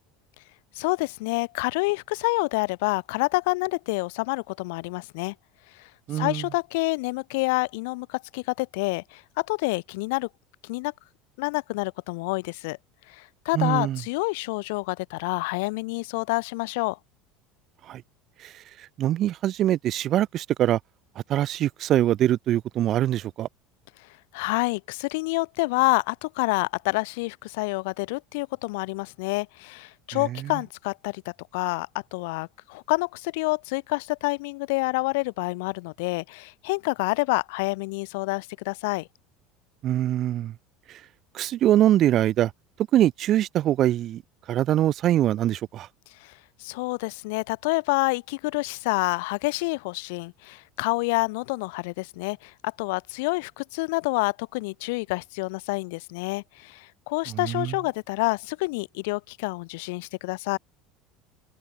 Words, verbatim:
そうですね。軽い副作用であれば、体が慣れて収まることもありますね。最初うん。だけ眠気や胃のムカつきが出て、後で気になる、気にならなくなることも多いです。ただ、うん。強い症状が出たら早めに相談しましょう。はい。飲み始めてしばらくしてから、新しい副作用が出るということもあるんでしょうか？はい。薬によっては、後から新しい副作用が出るっていうこともありますね。へ長期間え。使ったりだとか、あとは他の薬を追加したタイミングで現れる場合もあるので、変化があれば早めに相談してください。うーん。薬を飲んでいる間、特に注意した方がいい体のサインは何でしょうか？そうですね。例えば、息苦しさ、激しい発疹、顔や喉の腫れですね。あとは強い腹痛などは特に注意が必要なサインですね。こううーした症状ん。が出たらすぐに医療機関を受診してください。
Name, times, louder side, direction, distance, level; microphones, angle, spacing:
voice 1, 0.7-5.3 5.7-10.3 10.6-10.9 11.4-12.8 13.1-17.0 24.3-39.1 46.2-46.3 46.6-60.6, left 26 dB, 75° left, 1.3 m, -28 dB
voice 2, 6.1-6.4 13.5-14.0 17.9-18.0 18.4-18.5 19.0-20.8 21.3-23.5 39.8-40.5 41.3-42.5 42.9-44.2 44.5-45.9 57.3-57.7, right 12 dB, 50° right, 0.9 m, -23 dB
supercardioid pair, 95°, 0 cm